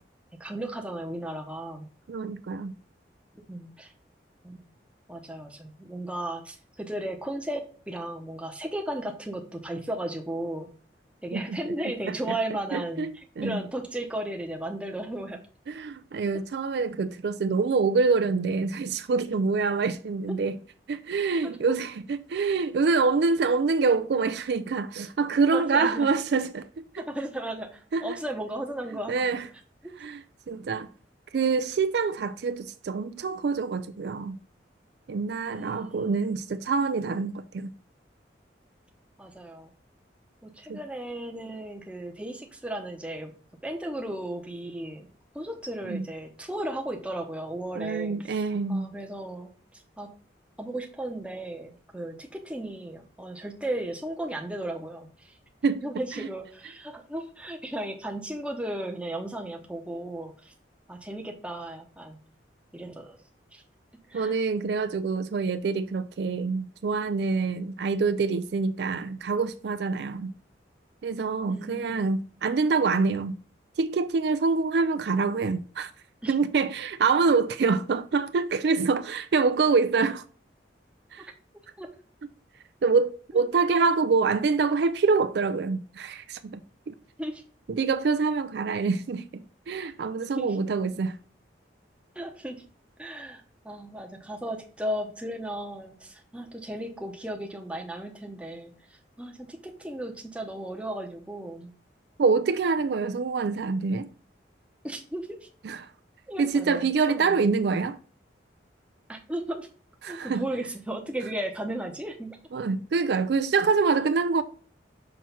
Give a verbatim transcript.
강력하잖아요, 우리나라가. 그러니까요. 음, 음, 맞아요, 맞아요. 뭔가 그들의 컨셉이랑 뭔가 세계관 같은 것도 다 있어가지고 되게 팬들이 되게 좋아할 만한 그런 덕질거리를 이제 만들더라고요. 아유, 처음에는 그 들었을 때 너무 오글거렸는데, 사실 저게 뭐야, 막 이랬는데, 요새, 요새는 없는, 사- 없는 게 없고, 막 이러니까, 아, 그런가? 막 맞아요. 진짜, 맞아, 맞아. 없어요, 뭔가 허전한 거. 네, 진짜. 그 시장 자체도 진짜 엄청 커져가지고요. 아, 옛날하고는 진짜 차원이 다른 것 같아요. 맞아요. 뭐 그, 최근에는 그 데이식스라는 이제 밴드 그룹이 콘서트를 음, 이제 투어를 하고 있더라고요, 오월에. 음, 예. 아, 그래서 아, 가보고 싶었는데 그 티켓팅이 어, 절대 성공이 안 되더라고요. 그래가지고 그냥 이간 친구들 그냥 영상 그냥 보고 아, 재밌겠다 약간 이랬던. 저는 그래가지고 저희 애들이 그렇게 좋아하는 아이돌들이 있으니까 가고 싶어 하잖아요. 그래서 음. 그냥 안 된다고 안 해요. 티켓팅을 성공하면 가라고 해요. 근데 아무도 못 해요. 그래서 그냥 못 가고 있어요. 못, 못하게 하고 뭐 안 된다고 할 필요가 없더라고요. 그래서 네가 표 사면 가라 이랬는데 아무도 성공 못 하고 있어요. 아, 맞아. 가서 직접 들으면 아, 또 재밌고 기억이 좀 많이 남을 텐데. 아, 참 티켓팅도 진짜 너무 어려워가지고. 뭐 어떻게 하는 거예요, 성공하는 사람들? 그 진짜 그러니까요. 비결이 참 따로 있는 거예요? 모르겠어요. 어떻게 그게 가능하지? 어, 그러니까요. 그 시작하자마자 끝난 거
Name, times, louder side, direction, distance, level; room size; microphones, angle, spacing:
voice 1, 0.4-1.9 3.5-3.9 4.4-4.6 5.1-10.7 11.2-15.4 21.7-21.8 25.5-26.1 27.0-29.4 29.8-30.0 35.5-36.4 39.2-39.7 40.4-43.3 43.6-45.1 45.3-48.4 48.7-50.1 50.6-55.4 55.8-60.5 60.9-62.2 62.7-63.2 63.5-63.6 64.1-64.4 71.5-72.1 76.2-76.3 81.8-81.9 83.3-83.4 83.7-83.8 87.2-87.4 90.3-90.6 92.1-92.6 93.0-98.7 99.2-101.7 104.8-105.5 106.3-107.3 109.1-109.7 110.1-112.4 113.7-113.8, right 1 dB, 5° right, 0.8 m, -35 dB
voice 2, 2.1-2.7 11.3-11.6 12.1-12.4 12.7-13.6 15.7-20.6 20.9-26.8 27.9-28.2 29.1-29.5 30.0-30.9 31.3-34.4 35.1-37.7 40.7-40.8 45.8-46.0 47.8-48.9 55.6-56.3 64.1-70.3 71.0-73.3 73.8-75.9 76.3-80.2 81.1-81.3 82.8-86.6 86.9-87.0 87.7-91.2 102.2-104.1 105.6-105.9 106.4-108.0 110.0-110.5 112.5-114.4, right 4 dB, 65° right, 0.4 m, -26 dB
5.8 x 3.1 x 5.5 m
head